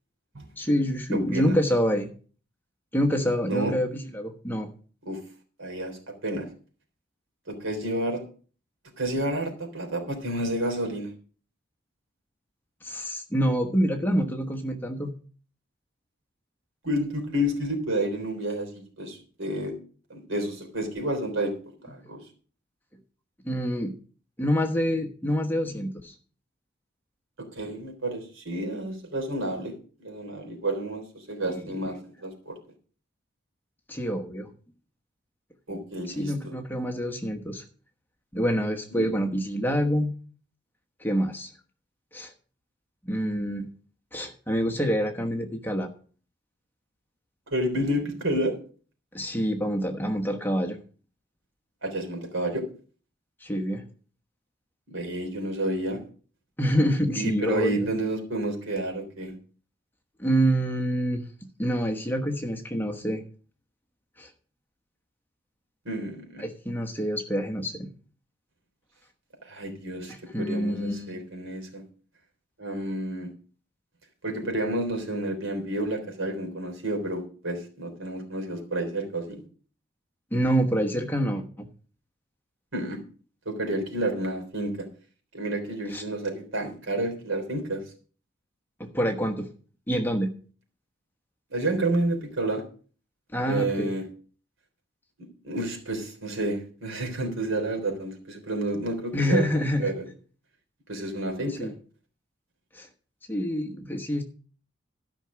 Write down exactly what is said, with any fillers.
Sí, sí, sí. Yo nunca he estado ahí. Yo nunca he estado, yo nunca he No, visto el lago. No. uf, ahí as- apenas. Tocas llevar, tocas llevar harta plata para temas de gasolina. No, pues mira que las motos no consumen tanto. ¿Cuánto crees que se pueda ir en un viaje así, pues, de, de esos, pues que igual son transportados? Mm, no más de, no más de doscientos. Ok, me parece, sí, es razonable, razonable. Igual no eso se gasta y más en transporte. Sí, obvio. Ok, Sí, no, listo. no creo más de doscientos. Y bueno, después, bueno, Piscilago. ¿Qué más? Mm, a mí me gustaría ir a Carmen de Picalá. Carmen de Picada. Sí, para montar, a montar caballo. Allá se monta caballo. Sí. Ve, yo no sabía. Y Sí, pero ahí obvio. donde nos podemos quedar, ok. Mm, no, ahí sí la cuestión es que no sé. Mm, Ahí sí no sé, hospedaje no sé. Ay Dios, ¿qué podríamos hacer Mm, con eso? Am, porque podríamos, no sé, un Airbnb o la casa de algún conocido, pero pues no tenemos conocidos por ahí cerca, ¿o sí? no, por ahí cerca no. Mm, Tocaría alquilar una finca. Que mira que yo hice no sale tan caro alquilar fincas. ¿Por ahí cuánto? ¿Y en dónde? Allá en Carmen de Picalá, Ah, ok. eh, ush, pues no sé, no sé cuánto sea la verdad tanto el precio, pero no, no creo que sea tan caro. Pues es una finca. Sí, sí, pues sí,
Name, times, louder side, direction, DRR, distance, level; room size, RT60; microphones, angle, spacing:
voice 1, 0.6-2.1 2.9-4.7 12.8-15.1 23.4-23.9 24.4-26.1 31.7-31.9 33.9-34.5 36.2-37.6 38.3-40.1 41.0-41.5 42.1-42.3 43.0-43.7 44.1-45.9 49.1-50.8 53.4-53.9 56.6-57.9 60.2-61.2 61.6-63.2 64.2-64.3 66.4-67.9 70.3-71.2 80.3-81.7 85.9-86.0 88.8-89.5 89.9-90.3 93.3-93.9 99.1-99.9 101.5-101.7 102.7-102.9 103.3-104.2, equal, 10° left, 4 dB, 1.2 m, -26 dB
voice 2, 1.1-1.5 3.5-3.8 5.1-5.2 5.6-6.5 7.5-8.2 9.0-11.1 16.8-19.7 20.1-21.5 21.8-22.2 27.5-29.7 30.0-31.9 32.2-32.6 35.7-36.5 38.9-39.1 47.5-48.5 51.8-52.6 54.9-56.0 57.2-59.3 65.9-66.4 69.4-71.8 72.6-73.3 74.2-79.4 82.7-83.0 83.5-84.7 85.3-87.8 91.5-92.6 93.4-94.1 95.4-100.0 100.9-101.7, right 1 dB, 85° right, 2 dB, 3.6 m, -30 dB
13.0 x 5.8 x 6.2 m, 0.41 s
head